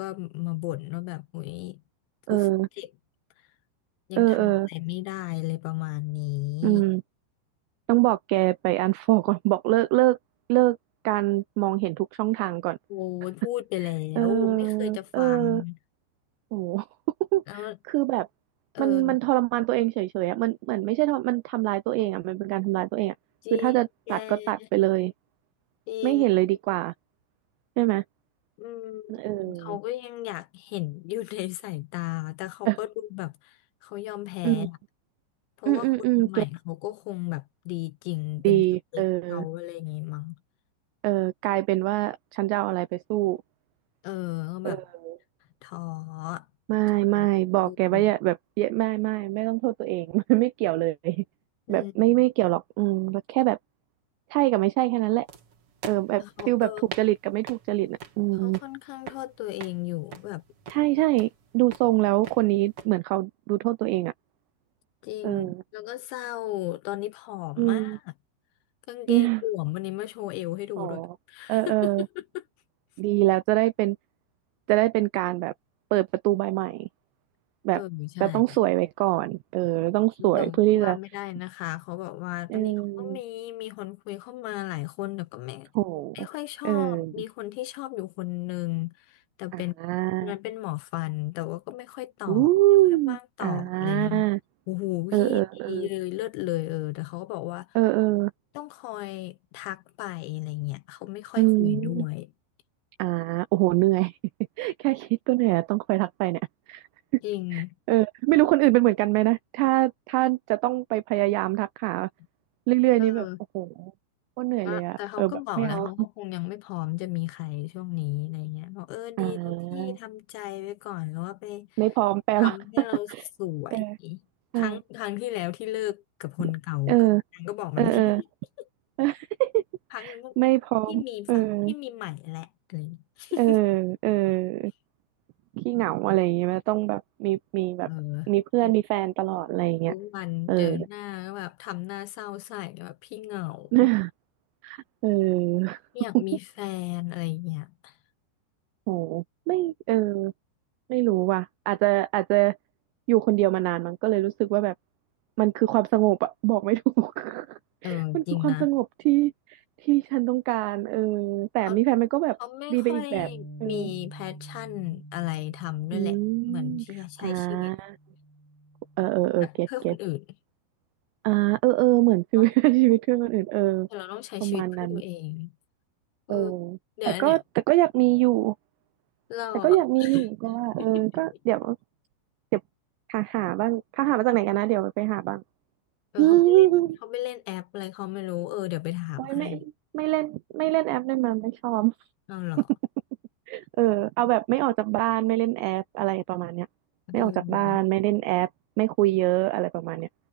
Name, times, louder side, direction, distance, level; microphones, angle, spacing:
voice 1, 0.0-1.8 2.3-2.5 2.8-2.9 4.1-6.8 12.9-15.8 17.5-17.8 18.8-19.2 23.4-23.7 24.1-24.7 25.9-26.2 28.6-29.1 29.4-34.8 35.6-35.9 36.1-38.6 38.9-40.4 44.0-44.8 45.6-46.5 47.1-47.3 47.6-48.1 51.7-52.2 56.2-56.8 58.4-60.4 65.0-68.0 68.9-71.0 71.3-72.4 77.7-78.4 80.2-85.7 86.2-89.8 90.2-92.5 93.1-94.3 94.7-97.8 98.6-102.3 107.2-107.7 113.0-113.4 114.6-121.8 122.4-123.1 123.4-124.2 124.5-127.0 127.3-128.2 129.9-130.4 130.9-133.6 137.9-138.3 138.6-138.7 139.9-143.9 146.0-148.0 157.8-158.7 161.6-161.8 162.4-166.2 166.5-167.7 169.4-170.3 172.4-172.5 173.9-175.5 176.3-176.5 177.0-177.4 179.3-180.3 180.8-181.0 186.1-186.7 187.0-189.6 192.3-192.7 197.1-197.8, left 19 dB, 85° left, 2.7 m, -34 dB
voice 2, 2.3-2.7 4.2-4.7 6.6-7.0 7.9-10.2 10.5-10.8 11.1-12.8 14.2-15.6 16.5-16.9 17.3-17.6 17.9-18.3 18.8-23.1 23.5-25.1 26.0-26.9 27.8-28.0 29.1-29.8 32.7-32.8 34.4-34.7 35.7-36.4 38.4-39.5 41.0-43.4 44.6-45.2 46.7-51.3 51.7-53.6 54.3-55.3 55.9-58.6 60.7-61.3 61.5-64.1 65.2-65.6 67.6-68.0 69.1-69.4 70.8-71.1 71.5-72.1 73.0-74.0 74.7-75.5 75.9-76.9 77.7-77.8 78.2-81.0 82.5-83.2 85.8-86.3 86.6-87.1 89.5-90.3 92.3-94.4 95.1-95.9 97.8-98.3 101.4-102.1 103.0-104.2 104.6-106.4 106.7-106.8 107.5-112.1 112.7-113.3 113.6-113.9 114.4-115.9 119.2-120.0 121.8-122.6 123.1-123.2 123.7-124.0 124.5-124.8 126.9-127.2 127.8-128.2 129.0-129.6 130.0-131.0 131.3-131.7 133.4-134.7 135.6-137.9 138.3-139.9 140.5-140.9 143.7-144.1 144.6-144.8 145.0-145.8 146.1-146.2 148.9-150.3 150.9-152.6 153.1-154.7 155.4-159.3 159.8-162.4 162.7-163.3 163.6-163.9 165.9-166.9 167.2-168.0 169.0-170.0 171.2-173.9 174.4-175.0 176.3-176.8 177.1-177.4 177.7-178.6 179.6-181.8 182.5-182.6 183.1-185.4 186.2-187.0 189.2-191.9 193.5-196.7 197.1-198.5 198.8-200.1, right 20 dB, 85° right, 2.5 m, -24 dB
sound 1, 55.3-62.9, right 7 dB, 65° right, 1.4 m, -44 dB
Bass guitar, 163.2-169.4, right 1 dB, 30° left, 8.8 m, -46 dB
omnidirectional pair, 5.6 m